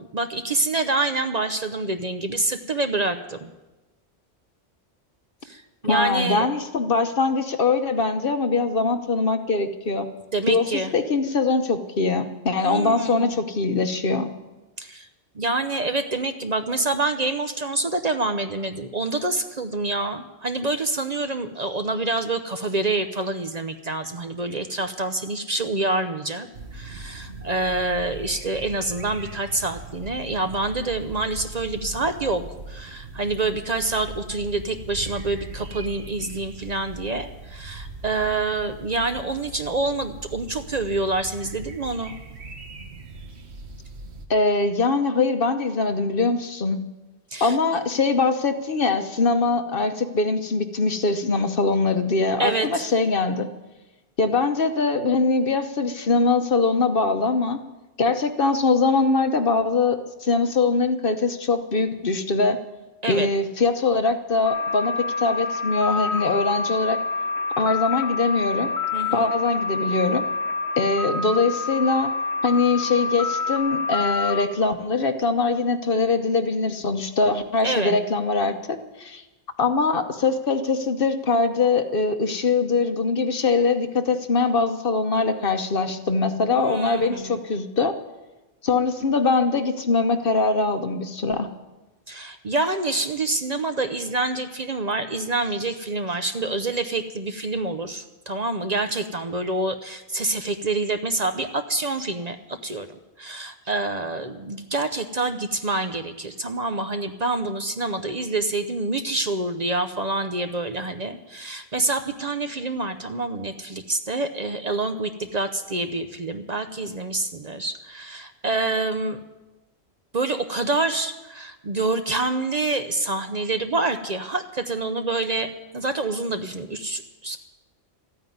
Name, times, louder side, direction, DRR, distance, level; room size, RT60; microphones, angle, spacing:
voice 1, 0.1-3.5 5.4-6.5 10.3-10.9 12.6-13.3 14.8-15.1 15.3-26.5 26.7-32.4 32.7-42.1 47.3-47.6 52.4-52.8 63.0-63.3 68.9-69.3 77.6-78.0 86.6-87.4 92.1-102.9 103.2-119.2 120.1-127.4, right 2 dB, 40° right, 8 dB, 0.8 m, -27 dB
voice 2, 5.9-10.1 10.5-14.3 44.3-46.8 47.4-53.5 54.2-57.6 58.0-62.6 63.1-67.0 67.6-68.7 69.1-70.3 70.8-72.1 72.4-79.2 79.6-87.9 88.6-91.5, left 3 dB, 55° left, 8 dB, 1.1 m, -22 dB
sound 1, 26.5-44.3, right 2 dB, 70° right, 1.4 m, -40 dB
sound 2, 64.4-74.5, left 4 dB, 75° left, 1.2 m, -27 dB
14.0 x 9.3 x 9.3 m, 1.1 s
omnidirectional pair, 1.1 m